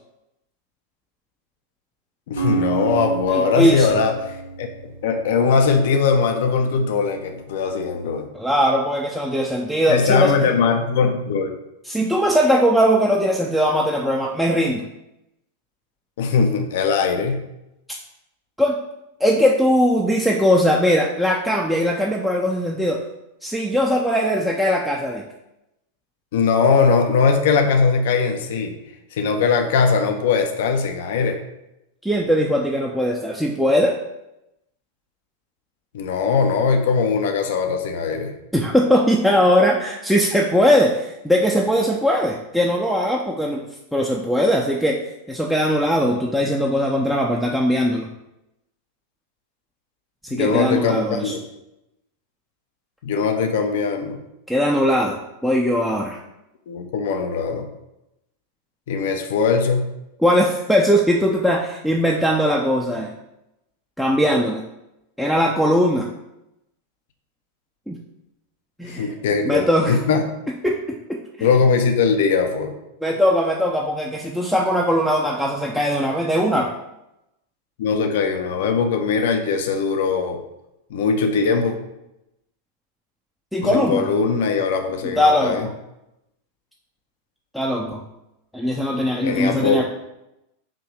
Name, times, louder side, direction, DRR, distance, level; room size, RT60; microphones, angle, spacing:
voice 1, 2.3-4.7 5.0-8.3 9.9-11.5 16.2-17.4 26.3-28.8 29.1-31.4 35.9-38.3 50.3-51.4 53.0-54.2 56.7-57.7 58.9-59.9 68.8-70.2 71.4-72.7 77.8-80.4 80.9-81.8 83.6-85.7 87.9-88.0 89.2-89.8, left 5 dB, 55° left, 5 dB, 0.5 m, -20 dB
Acoustic guitar, 2.4-6.5, right 6 dB, 75° left, 1.6 m, -29 dB
voice 2, 3.3-3.9 8.3-10.3 11.9-14.8 18.6-18.8 19.2-23.0 23.4-25.3 32.0-33.9 38.5-43.7 43.9-45.0 45.3-48.1 50.3-51.3 54.5-56.2 60.2-63.1 64.0-64.6 65.2-66.1 67.9-68.0 68.8-69.1 69.4-70.0 70.6-70.8 71.1-71.5 73.0-76.7 83.5-84.1 85.0-85.7 87.5-88.0 88.5-89.8, equal, ahead, -1 dB, 0.4 m, -20 dB
3.7 x 2.8 x 4.7 m, 0.88 s
figure-of-eight pair, 90°, 0 cm